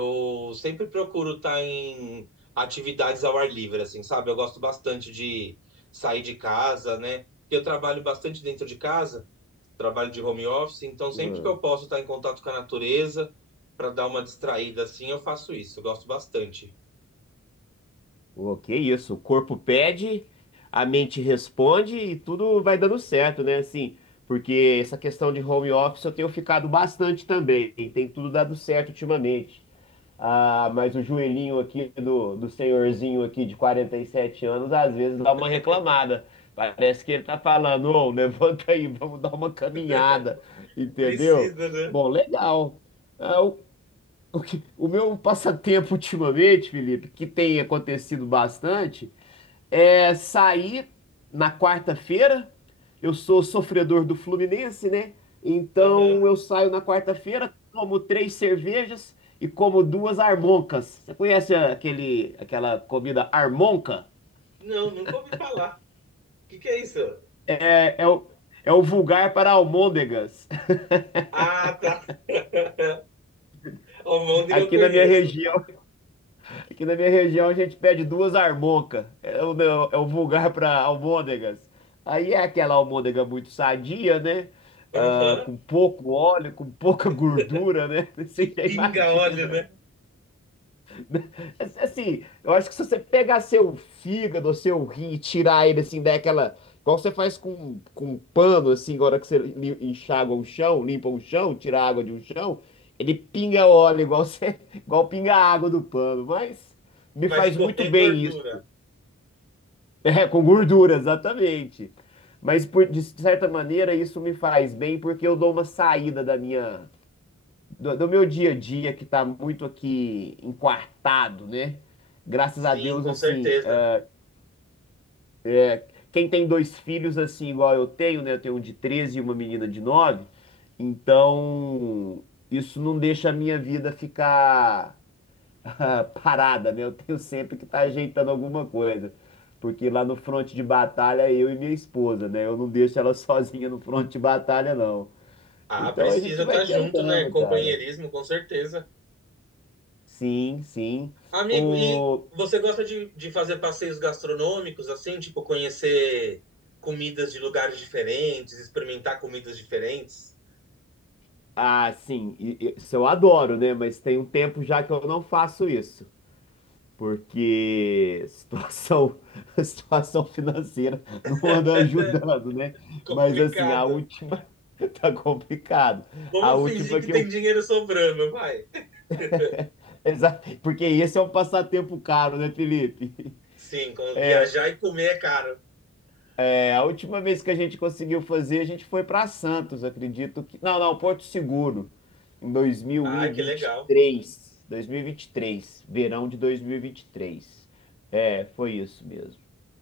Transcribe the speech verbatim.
Eu sempre procuro estar em atividades ao ar livre, assim, sabe? Eu gosto bastante de sair de casa, né? Eu trabalho bastante dentro de casa, trabalho de home office, então sempre hum. que eu posso estar em contato com a natureza, para dar uma distraída assim, eu faço isso. Eu gosto bastante. Ok, isso. O corpo pede, a mente responde e tudo vai dando certo, né? Assim, porque essa questão de home office eu tenho ficado bastante também. E tem tudo dado certo ultimamente. Ah, mas o joelhinho aqui do, do senhorzinho aqui de quarenta e sete anos, às vezes dá uma reclamada. Parece que ele tá falando, ô, oh, levanta aí, vamos dar uma caminhada, entendeu? Precisa, né? Bom, legal. Ah, o, o, que, o meu passatempo ultimamente, Felipe, que tem acontecido bastante, é sair na quarta-feira. Eu sou sofredor do Fluminense, né? Então uhum. eu saio na quarta-feira, tomo três cervejas e como duas armoncas. Você conhece aquele, aquela comida armonca? Não, nunca ouvi falar. O que, que é isso? É, é, o, é o vulgar para almôndegas. Ah, tá. Almôndega aqui na minha região. Aqui na minha região a gente pede duas armoncas. É o, é o vulgar para almôndegas. Aí é aquela almôndega muito sadia, né? Uhum. Uh, com pouco óleo, com pouca gordura, né? Pinga óleo, né? Assim, eu acho que se você pegar seu fígado, seu rim e tirar ele assim, daquela. Igual você faz com, com pano, assim, agora que você enxágua o chão, limpa o chão, tira a água de um chão, ele pinga óleo, igual, você, igual pinga a água do pano. Mas me Mas faz muito bem gordura. Isso. É, com gordura, exatamente. Mas, por, de certa maneira, isso me faz bem porque eu dou uma saída da minha, do, do meu dia a dia, que está muito aqui enquartado, né? Graças a Sim, Deus, com assim... certeza. Uh, é, quem tem dois filhos, assim, igual eu tenho, né? Eu tenho um de treze e uma menina de nove. Então, isso não deixa a minha vida ficar uh, parada, né? Eu tenho sempre que estar tá ajeitando alguma coisa. Porque lá no fronte de batalha é eu e minha esposa, né? Eu não deixo ela sozinha no fronte de batalha, não. Ah, então, precisa estar junto, tentando, né? Companheirismo, com certeza. Sim, sim. Amigo, o... e você gosta de, de fazer passeios gastronômicos, assim? Tipo, conhecer comidas de lugares diferentes, experimentar comidas diferentes? Ah, sim. Isso eu adoro, né? Mas tem um tempo já que eu não faço isso. Porque situação, a situação financeira não anda ajudando, né? Mas assim, a última tá complicado. Vamos a última que, que tem eu... dinheiro sobrando, vai. Exato, porque esse é um passatempo caro, né, Felipe? Sim, com é... viajar e comer é caro. É, a última vez que a gente conseguiu fazer, a gente foi para Santos, acredito que... Não, não, Porto Seguro, em dois mil e vinte e três. Ah, que legal. dois mil e vinte e três, verão de dois mil e vinte e três. É, foi isso mesmo.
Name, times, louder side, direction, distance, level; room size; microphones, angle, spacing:
voice 1, 0.0-2.2 2.6-5.5 5.9-7.2 7.5-9.2 9.8-13.3 13.8-16.7 39.9-40.2 41.0-41.9 55.8-56.2 64.6-65.7 66.5-67.2 71.3-73.0 73.9-75.1 84.9-85.5 87.4-87.6 88.4-89.6 107.2-108.6 122.7-123.8 145.7-148.8 151.3-152.0 152.3-156.4 156.8-160.2 171.2-172.1 173.1-174.0 176.3-179.5 183.6-185.6 193.0-193.9, equal, 75° right, 2.5 m, -26 dB
voice 2, 11.1-11.5 18.4-20.2 20.7-23.9 24.3-29.5 30.2-36.2 36.6-41.5 41.9-42.8 43.2-43.6 44.3-49.1 49.7-50.8 51.3-52.5 53.0-55.1 55.4-57.5 57.7-59.1 59.4-60.9 61.2-64.0 65.1-65.2 67.5-68.2 68.7-71.3 73.6-73.8 74.5-75.6 76.4-81.6 82.1-84.5 84.9-88.9 89.3-89.4 90.9-96.6 96.9-102.6 103.0-104.6 104.9-106.6 107.2-108.3 110.0-111.9 112.4-116.9 117.8-121.8 122.3-124.0 125.4-125.9 126.1-130.3 130.8-132.2 132.5-134.9 135.6-139.1 139.6-145.1 145.8-147.7 150.2-151.1 151.5-152.2 161.6-165.9 167.0-174.4 174.8-177.2 179.1-179.6 180.0-183.3 184.2-184.5 186.4-191.9 192.4-193.5 193.9-194.3 194.7-197.4 198.1-199.3, left 3 dB, 25° left, 0.3 m, -22 dB
4.3 x 3.6 x 2.2 m
head